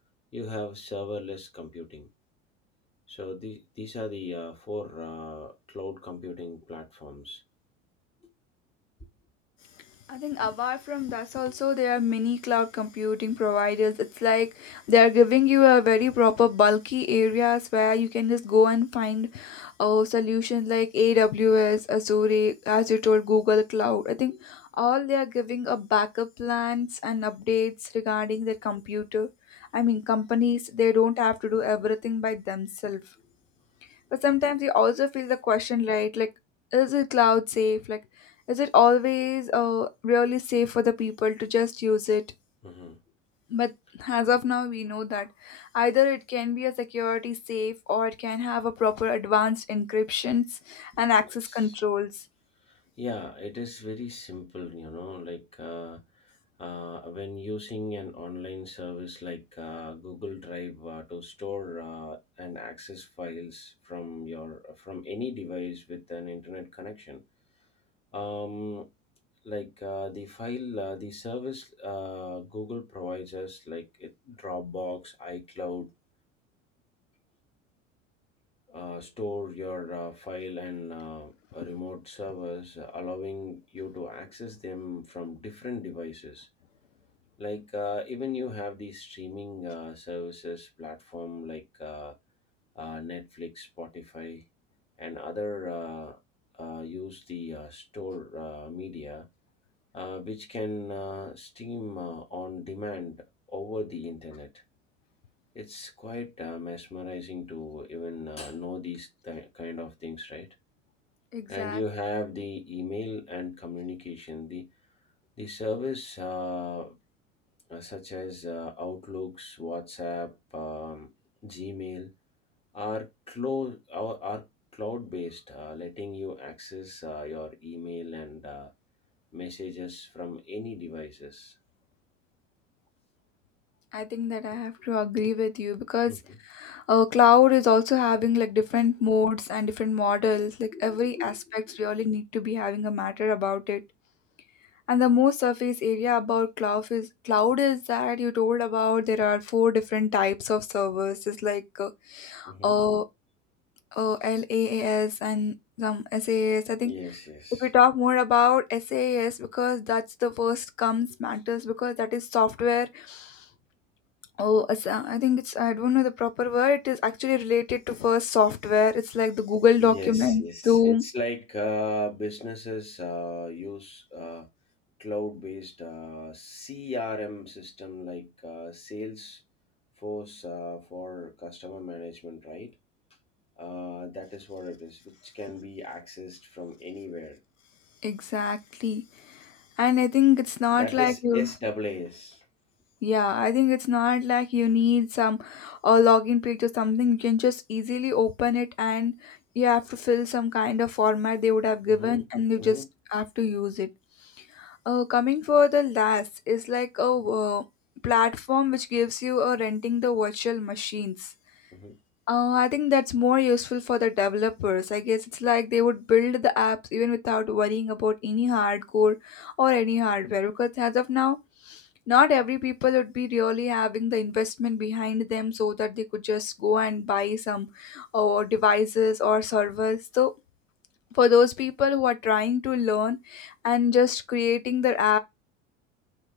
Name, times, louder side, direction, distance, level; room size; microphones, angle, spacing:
voice 1, 0.3-2.1 3.1-7.4 8.2-8.3 42.6-43.0 51.4-51.8 52.7-56.0 56.6-67.2 68.1-68.9 69.4-75.9 78.7-86.5 87.4-92.1 92.7-94.4 95.0-96.2 96.5-99.3 99.9-104.5 105.5-110.5 111.5-114.7 115.4-117.0 117.7-121.1 121.4-122.1 122.7-124.5 124.7-128.7 129.3-131.5 136.1-136.4 140.3-141.4 141.7-141.9 152.4-152.8 156.8-157.7 169.8-174.5 175.0-179.4 180.0-182.7 183.6-187.4 190.7-192.4 201.8-202.2 202.5-202.9 211.7-212.0, left 3 dB, 15° left, 1.0 m, -37 dB
voice 2, 10.1-29.3 29.7-33.0 34.1-36.3 36.7-38.0 38.5-42.2 43.5-43.7 44.0-52.1 111.3-111.8 133.9-136.1 136.5-143.8 144.9-153.0 153.9-156.9 157.6-163.4 164.4-171.0 188.0-189.0 189.8-191.5 193.0-202.8 203.1-203.9 204.6-207.6 208.0-211.3 212.3-221.4 221.7-221.8 222.1-230.3 231.2-235.2, left 8 dB, 75° left, 0.6 m, -24 dB
2.9 x 2.4 x 4.1 m
figure-of-eight pair, 75°, 39 cm